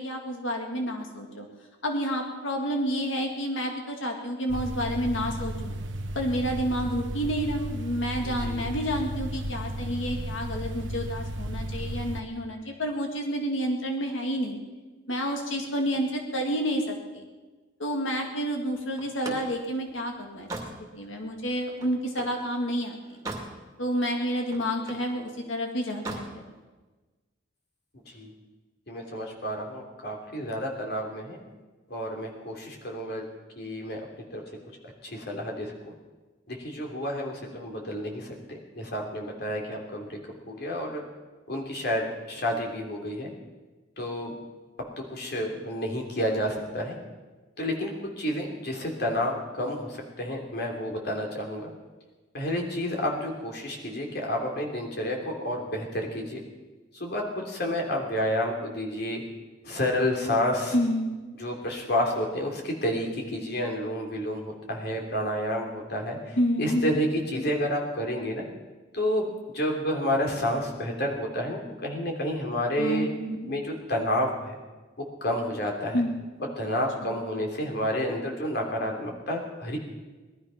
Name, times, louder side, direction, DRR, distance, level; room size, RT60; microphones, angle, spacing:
voice 1, 0.0-1.5 1.8-5.8 6.2-14.6 15.1-17.3 17.8-20.5 21.0-23.2 23.8-26.3 60.7-61.1 66.4-67.0 72.8-73.1 75.9-76.2 77.0-77.1, equal, 85° left, 3 dB, 2.0 m, -29 dB
sound 1, 4.5-12.2, right 1 dB, 75° right, 1.1 m, -34 dB
voice 2, 8.2-8.8 28.1-28.3 28.9-31.4 31.9-33.2 33.6-34.0 34.3-34.4 35.0-35.9 36.5-40.2 40.5-41.0 41.5-43.3 44.0-44.3 45.0-47.0 47.6-47.9 48.2-51.7 52.3-56.4 56.9-59.2 59.6-60.7 61.4-68.5 68.9-74.5 75.2-76.0 76.4-79.8, equal, 55° left, 0 dB, 3.3 m, -30 dB
Slam, 19.0-22.4 22.9-23.6 23.9-25.1 25.9-26.3, right 2 dB, 20° right, 2.4 m, -39 dB
19.0 x 12.5 x 5.8 m, 1.3 s
head